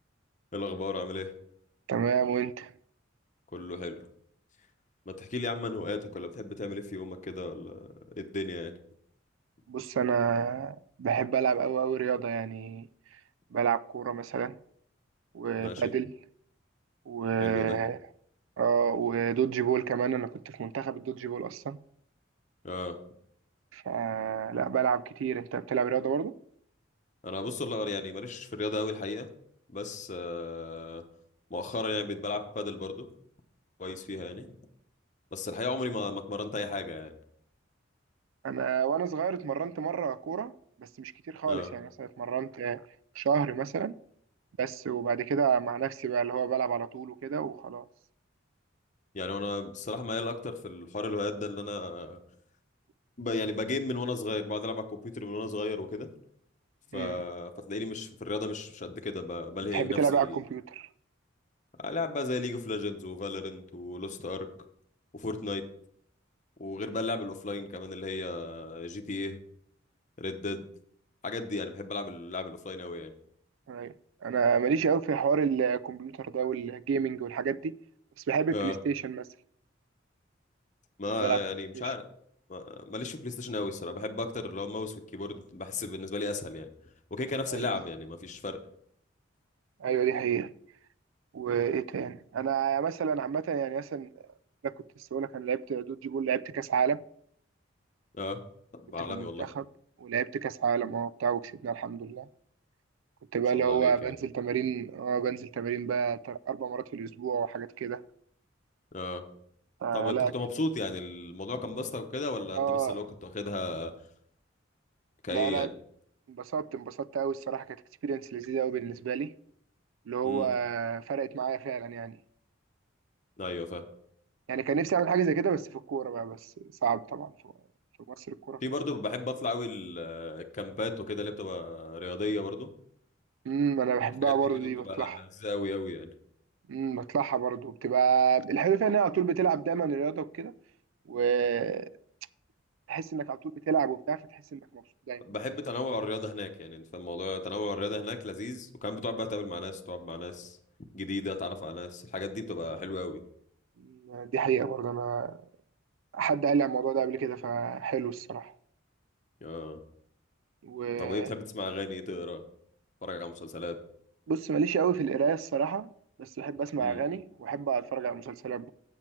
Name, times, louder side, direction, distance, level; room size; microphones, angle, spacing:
voice 1, 0.5-1.3 3.5-4.0 5.1-7.9 8.2-8.7 15.6-15.9 17.4-17.8 22.6-23.0 27.2-29.3 29.7-31.0 31.5-33.1 33.8-34.5 35.3-37.2 41.5-41.7 49.1-52.2 53.2-56.1 56.9-60.4 61.8-64.5 65.1-65.7 66.6-69.4 70.2-70.6 71.2-73.1 78.5-78.8 81.0-82.0 82.5-86.7 87.1-88.6 98.1-98.4 98.7-99.4 103.5-104.1 108.9-109.2 109.9-113.9 115.2-115.7 120.2-120.5 123.4-123.8 128.6-132.7 134.2-136.1 145.2-150.6 150.9-153.2 159.4-159.8 161.0-162.4 163.0-163.8 166.8-167.0, left 2 dB, 40° left, 0.9 m, -35 dB
voice 2, 1.9-2.7 9.7-12.9 13.5-14.6 15.3-16.1 17.1-18.0 18.6-21.8 23.7-26.3 38.4-40.5 40.8-42.8 43.2-43.9 44.6-47.8 56.9-57.2 59.7-60.9 73.7-73.9 74.2-77.7 78.3-79.2 81.2-81.4 81.7-81.9 87.5-87.8 89.8-90.5 91.3-94.1 94.6-94.7 95.1-97.0 99.1-99.6 100.0-102.3 103.3-108.0 109.8-110.3 112.6-113.0 115.3-115.7 116.3-117.8 118.0-119.3 120.1-122.2 124.5-126.4 126.8-127.3 128.2-128.6 133.5-135.2 136.7-140.5 141.1-141.9 142.9-143.4 143.7-145.2 153.8-155.4 156.1-158.5 160.6-161.3 164.3-165.9 166.2-168.7, right 7 dB, 85° right, 0.3 m, -29 dB
7.7 x 7.4 x 4.4 m
head